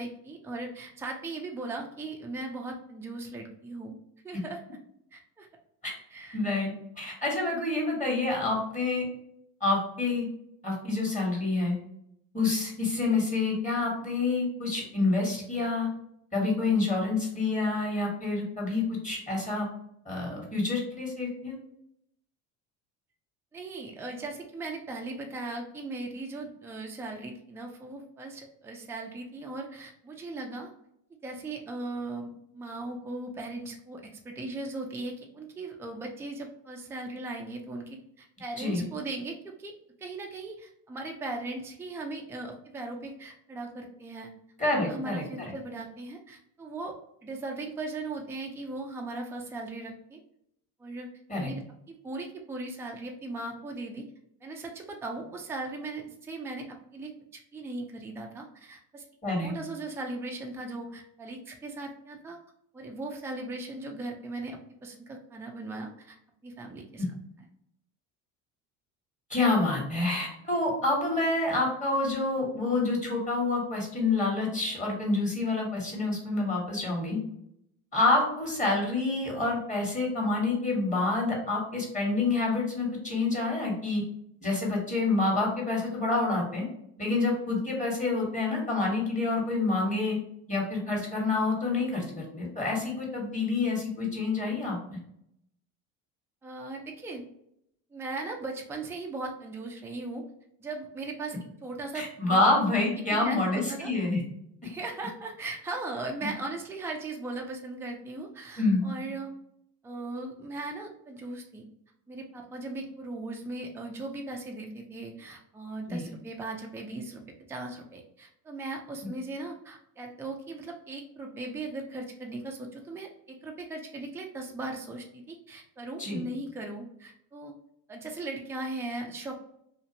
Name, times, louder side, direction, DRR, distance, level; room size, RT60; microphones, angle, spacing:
voice 1, 0.0-4.0 4.2-4.6 5.1-5.5 6.1-6.4 23.5-30.7 31.2-39.7 40.0-44.3 44.7-50.2 50.8-51.1 51.4-51.6 51.9-54.0 54.4-59.1 59.4-62.4 62.7-66.2 66.4-67.0 96.4-97.3 97.9-100.2 100.6-102.6 103.0-103.9 104.6-109.3 109.8-111.6 112.1-117.2 117.5-127.5 127.9-129.4, right 2 dB, 5° right, 2 dB, 0.4 m, -38 dB
voice 2, 6.3-9.1 9.6-10.3 10.6-11.8 12.3-15.9 16.3-19.7 20.0-21.6 38.6-38.9 44.6-45.5 51.3-51.5 59.2-59.5 67.0-67.1 69.3-77.2 77.9-84.0 84.4-86.7 87.0-90.2 90.5-95.0 101.9-104.2 104.6-104.7 106.2-106.3 108.6-109.1 115.9-116.1 126.0-126.2, left 3 dB, 20° left, -2 dB, 1.2 m, -28 dB
2.7 x 2.1 x 2.8 m, 0.74 s
supercardioid pair, 80°, 41 cm